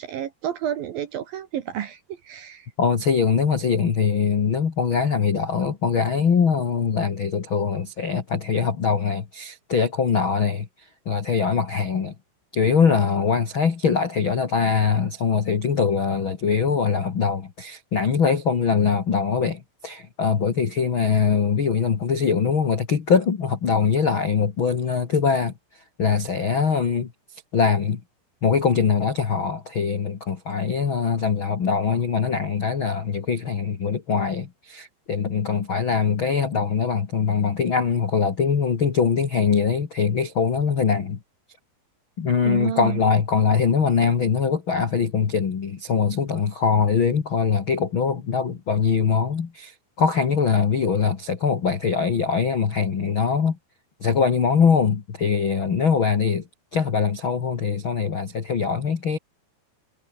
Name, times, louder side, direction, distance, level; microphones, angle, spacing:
voice 1, 0.0-2.7 42.5-43.0, right 10 dB, 65° right, 2.5 m, -30 dB
voice 2, 2.8-10.7 11.0-12.1 12.5-25.5 26.0-27.1 27.5-28.0 28.4-41.2 42.2-53.6 54.0-56.4 56.7-59.2, left 6 dB, 60° left, 1.3 m, -22 dB
omnidirectional pair, 5.5 m